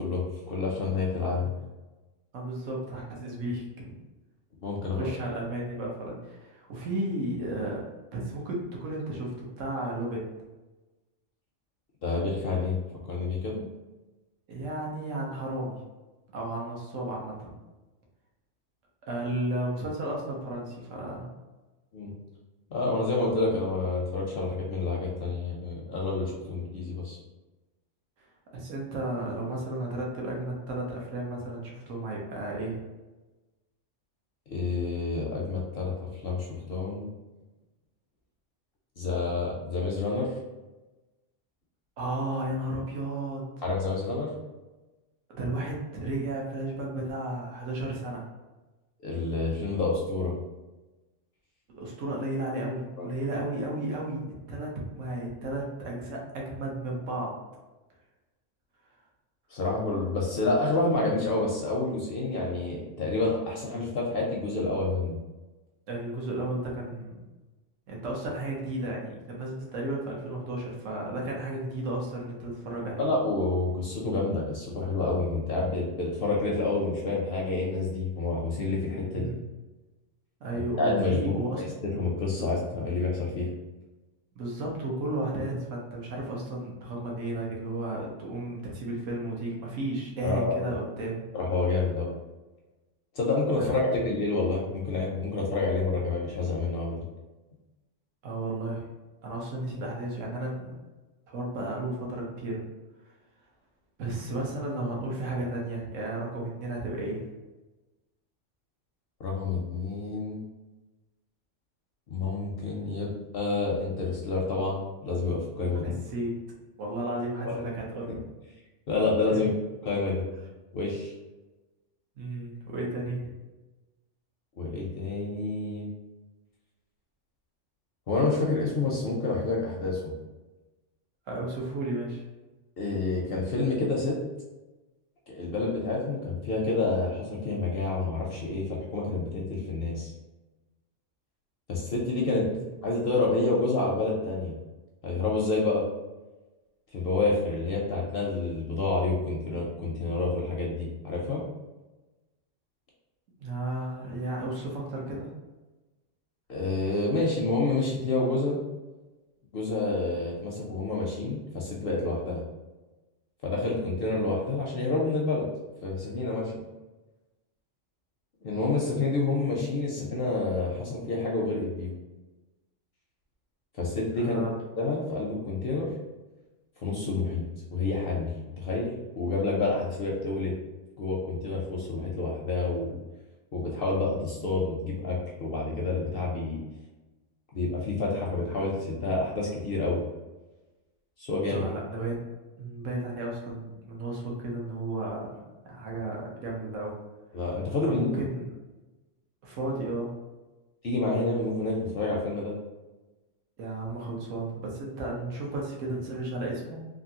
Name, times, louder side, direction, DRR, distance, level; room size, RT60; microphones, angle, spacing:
voice 1, 0.0-1.5 4.6-5.1 12.0-12.8 13.0-13.7 21.9-22.1 22.7-27.2 34.5-37.1 39.0-40.3 43.6-44.3 49.0-50.4 53.0-53.1 59.5-65.2 73.0-79.3 80.5-83.5 90.2-90.8 91.3-92.1 93.1-97.0 109.2-110.4 112.1-115.9 117.4-117.5 118.9-119.5 119.8-120.3 120.7-121.1 124.6-125.9 128.1-130.1 132.8-134.2 135.3-140.1 141.7-142.5 142.8-144.6 145.0-145.8 146.9-151.4 156.5-158.6 159.5-162.4 163.4-165.5 165.8-166.5 168.4-171.9 173.8-174.4 174.8-175.9 176.8-177.4 177.7-178.3 178.6-180.5 181.0-183.0 183.5-186.6 187.5-190.0 191.2-191.7 197.3-198.1 200.8-202.5, left 3 dB, 60° left, -3 dB, 0.6 m, -28 dB
voice 2, 2.3-4.0 4.9-7.8 8.1-10.3 14.5-15.8 16.3-17.5 19.1-21.3 28.5-32.8 42.0-43.4 45.3-48.2 51.8-57.4 65.9-67.2 67.9-73.1 79.1-79.4 80.4-81.6 84.4-91.3 93.6-94.0 98.2-98.8 99.2-100.8 101.3-102.6 104.0-107.2 115.8-116.3 116.8-118.2 119.3-119.5 122.2-123.3 131.3-132.2 153.4-155.3 174.2-174.5 191.5-192.2 192.6-197.0 197.8-198.5 199.4-200.1 203.6-206.8, right 2 dB, 80° right, -2 dB, 1.1 m, -33 dB
3.0 x 2.5 x 2.7 m, 1.1 s
omnidirectional pair, 1.3 m